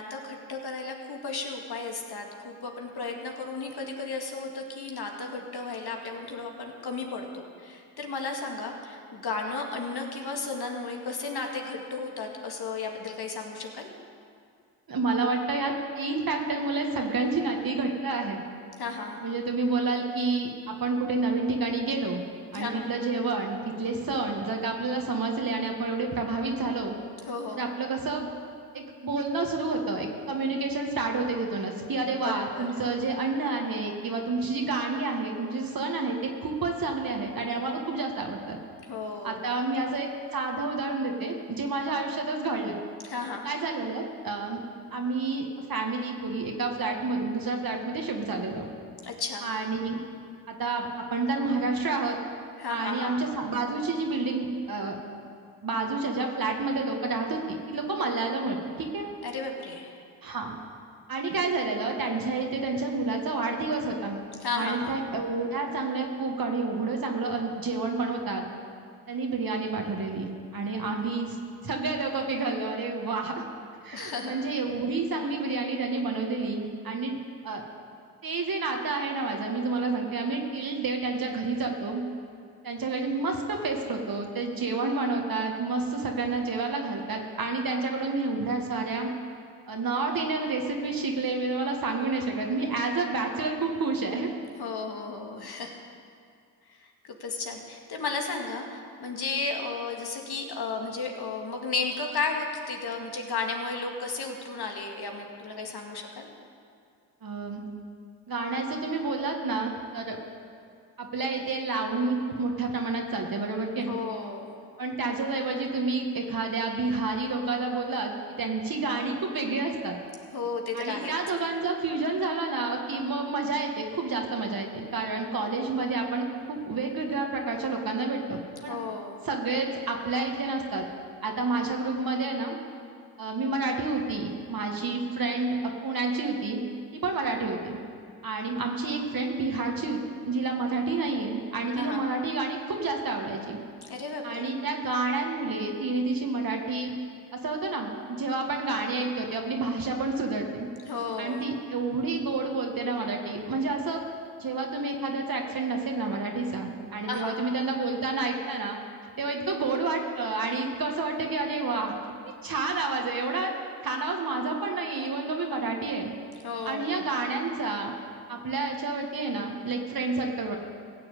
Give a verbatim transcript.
नातं घट्ट करायला खूप असे उपाय असतात, खूप आपण प्रयत्न करूनही कधी कधी असं होतं की नातं घट्ट व्हायला आपल्याकडून थोडं आपण कमी पडतो. तर मला सांगा, गाणं, अन्न किंवा सणांमुळे कसे नाते घट्ट होतात, असं याबद्दल काही सांगू शकाल? मला वाटतं या तीन फॅक्टरमुळे सगळ्यांची नाती घट्ट आहेत. हां, हां. म्हणजे तुम्ही बोलाल, की आपण कुठे नवीन ठिकाणी गेलो आणि हां, तिथलं हां. जेवण, तिथले सण जर का आपल्याला समजले आणि आपण एवढे प्रभावित झालो, हो, हो. तर आपलं कसं एक बोलणं सुरू होतं, एक कम्युनिकेशन स्टार्ट होते तिथूनच, की "अरे वाह! बरोबर. तुमचं जे अन्न आहे किंवा तुमची जी गाणी आहेत, तुमचे सण आहेत, ते खूपच चांगले आहेत आणि आम्हाला खूप जास्त आवडतात." हो. आता मी असं एक साधं उदाहरण देते, जे माझ्या आयुष्यातच घडलं. हां, हां. काय झालेलं अ, आम्ही फॅमिली पुरी एका फ्लॅटमधून दुसऱ्या फ्लॅटमध्ये शिफ्ट झालेलो अच्छा. आणि आता आपण तर महाराष्ट्र आहोत हां, हां, आणि हां. आमच्या सा बाजूची जी बिल्डिंग अ, बाजूच्या ज्या फ्लॅटमध्ये लोकं राहत होती, ती लोकं मल्याळम होती. ठीक आहे? अरे बापरे! हां. आणि काय झालेलं, त्यांच्या इथे त्यांच्या मुलाचा वाढदिवस होता हां, हां, आणि त्या हां. एवढ्या चांगल्या कूक आणि एवढं चांगलं अन्न जेवण बनवतात. त्यांनी बिर्याणी पाठवलेली आणि आम्ही स सगळे लोकं पिघललो. अरे वाह! म्हणजे एवढी चांगली बिर्याणी त्यांनी बनवलेली आणि अ, ते जे नातं आहे ना माझं, मी तुम्हाला सांगते, आम्ही टिल डेट त्यांच्या घरी जातो. त्यांच्या घरी मस्त फेस्ट होतो. ते जेवण बनवतात, मस्त सगळ्यांना जेवायला घालतात आणि त्यांच्याकडून मी एवढ्या साऱ्या अ, नॉर्थ इंडियन रेसिपी शिकले, मी तुम्हाला सांगू नाही शकत. मी ॲज अ बॅचलर खूप खुश आहे. हो, हो, हो. खूपच छान. तर मला सांगा, म्हणजे अ, जसं की अ, म्हणजे अ, मग नेमकं काय होतं तिथं? म्हणजे गाण्यामुळे लोक कसे उतरून आले, यामध्ये तुला काही सांगू शकाल? अ, गाण्याचं तुम्ही बोललात ना, तर आपल्या इथे लावणी खूप मोठ्या प्रमाणात चालते, बरोबर की नाही? हो. पण त्याच्याच ऐवजी तुम्ही एखाद्या बिहारी लोकाला बोललात, की त्यांची गाणी खूप वेगळी असतात हो, ते तर आणि त्या आहेच. दोघांचं फ्युजन झालं ना, की मग मजा येते, खूप जास्त मजा येते. कारण कॉलेजमध्ये आपण खूप वेगवेगळ्या प्रकारच्या लोकांना भेटतो. पण हो. सगळेच आपल्या इथले नसतात. आता माझ्या ग्रुपमध्ये आहे ना, अ, मी मराठी होती. माझी फ्रेंड अ, पुण्याची होती. ती पण मराठी होती. आणि आमची एक फ्रेंड बिहारची होती, जिला मराठी नाही येत आणि हां, तिला हां. मराठी गाणी खूप जास्त आवडायची. अरे बापरे! आणि त्या गाण्यांमुळे तिने तिची मराठी असं होतं ना, जेव्हा आपण गाणी ऐकतो, तेव्हा आपली भाषा पण सुधारते. हो. आणि ती एवढी गोड बोलते ना मराठी, म्हणजे असं जेव्हा तुम्ही एखाद्याचा ॲक्सेंट नसेल ना मराठीचा आणि हां, तेव्हा हां. तुम्ही त्यांना बोलताना ऐकता ना, तेव्हा इतकं गोड वाटतं आणि इतकं असं वाटतं, की "अरे वाह! किती छान आवाज आहे." एवढा छान आवाज माझा पण नाहीये, इव्हन दो मी मराठी आहे. हो, आणि या हो. गाण्यांचा आपल्या ह्याच्यावरती आहे ना, लाइक फ्रेंड सर्कलवर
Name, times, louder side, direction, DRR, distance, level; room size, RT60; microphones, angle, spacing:
voice 1, 0.0-13.9 18.8-19.2 22.5-22.9 27.3-27.7 32.2-32.7 38.9-39.5 43.0-43.5 49.0-49.5 52.6-53.2 59.2-59.9 64.4-64.9 73.9-74.4 94.6-95.8 96.7-96.8 97.0-106.3 113.9-114.6 120.3-121.1 128.7-129.2 141.8-142.0 143.9-144.5 150.9-151.4 157.1-157.4 166.4-167.1, left 4 dB, 55° left, 2 dB, 2.2 m, -34 dB
voice 2, 14.9-18.4 19.2-22.2 22.5-27.0 27.5-28.3 28.7-38.6 39.2-40.1 40.3-42.8 43.4-44.6 44.9-48.7 49.4-50.0 50.5-52.2 52.7-55.0 55.6-59.1 60.2-60.6 61.1-64.2 64.5-68.5 69.1-71.4 71.6-73.4 73.8-77.2 77.4-77.6 78.2-82.0 82.6-89.1 89.7-94.3 107.2-107.6 108.3-110.2 111.0-114.0 114.8-120.0 120.7-128.8 129.2-130.9 131.2-132.6 133.2-136.6 136.9-137.8 138.2-143.6 144.2-146.9 147.3-150.7 151.2-154.0 154.4-158.8 159.2-161.9 162.2-163.5 163.8-166.1 166.6-167.9 168.3-170.6, right 3 dB, 50° right, 2 dB, 2.0 m, -29 dB
16.0 x 6.9 x 8.2 m, 2.3 s
supercardioid pair, 50°, 46 cm